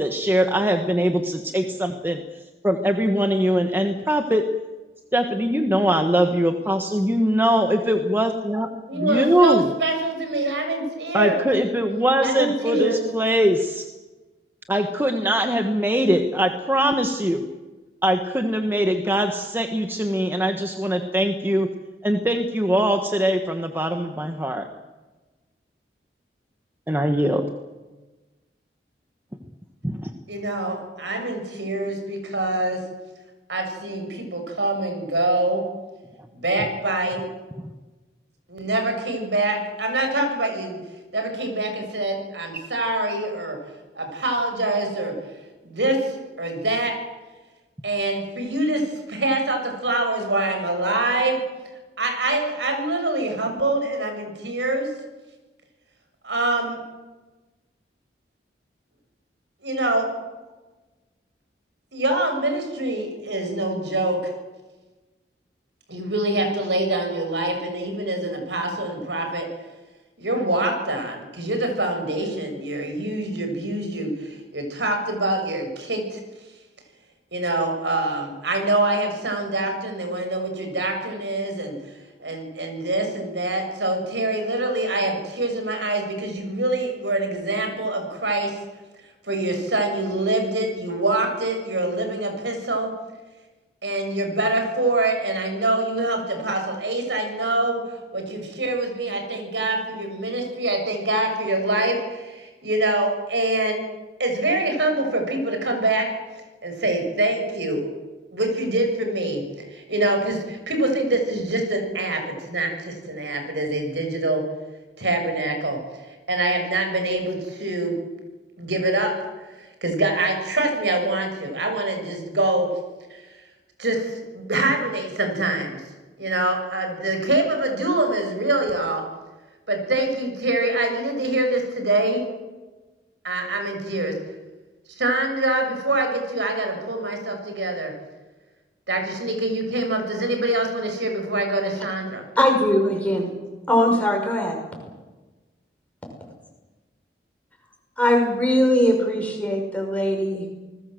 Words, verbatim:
that shared. I have been able to take something from every one of you. And, and Prophet Stephanie, you know I love you, Apostle. You know if it was not you, you so special to me. I didn't see I could, if it wasn't for this place, I could not have made it. I promise you, I couldn't have made it. God sent you to me, and I just want to thank you and thank you all today from the bottom of my heart. And I yield. You know, I'm in tears because I've seen people come and go, backbite, never came back. I'm not talking about you. Never came back and said, I'm sorry, or apologize, or this or that. And for you to pass out the flowers while I'm alive, I, I, I'm literally humbled and I'm in tears. Um, you know, y'all ministry is no joke. You really have to lay down your life, and even as an apostle and prophet, you're walked on because you're the foundation. You're used, you're abused, you, you're talked about, you're kicked. You know, um, I know I have sound doctrine. They want to know what your doctrine is, and and and this and that. So Terry, literally, I have tears in my eyes because you really were an example of Christ for your son. You lived it, you walked it. You're a living epistle, and you're better for it. And I know you helped Apostle Ace. I know what you've shared with me. I thank God for your ministry. I thank God for your life. You know, and it's very humble for people to come back and say, thank you, what you did for me. You know, because people think this is just an app. It's not just an app. It is a digital tabernacle. And I have not been able to give it up. Because God, I trust me, I want to. I want to just go, just hibernate sometimes. You know, uh, the cave of Adullam is real, y'all. But thank you, Terry. I needed to hear this today. Uh, I'm in tears. Chandra, before I get to you, I got to pull myself together. Doctor Shanika, you came up. Does anybody else want to share before I go to Chandra? I do, again. Oh, I'm sorry. Go ahead. I really appreciate the lady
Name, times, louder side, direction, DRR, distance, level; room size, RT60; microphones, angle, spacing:
voice 1, 0.0-2.2 2.6-4.4 5.1-8.7 8.9-9.7 11.1-13.9 14.7-17.5 18.0-21.7 22.0-24.7 26.9-27.4 29.8-30.1, equal, 10° right, 5 dB, 1.4 m, -22 dB
voice 2, 8.9-11.4 12.2-13.1 30.3-32.8 33.5-35.6 36.3-37.2 38.5-40.8 41.1-43.6 43.9-45.1 45.6-47.0 47.8-48.8 49.1-51.4 52.0-54.9 56.2-56.8 59.6-60.1 61.9-64.2 65.9-69.5 70.2-76.2 77.3-81.8 82.2-88.5 89.2-92.9 93.8-97.8 98.1-103.8 104.2-106.1 106.6-107.8 108.3-109.4 109.7-114.4 115.0-115.8 116.3-118.0 118.6-119.1 119.6-122.7 123.8-125.8 126.2-129.0 129.7-132.2 133.2-134.1 135.0-137.9 138.9-142.2, right 2 dB, 85° right, 5 dB, 6.8 m, -24 dB
voice 3, 142.4-143.3 143.7-144.6 148.0-150.5, left 1 dB, 10° left, 1 dB, 6.1 m, -20 dB
28.5 x 20.0 x 7.8 m, 1.2 s
head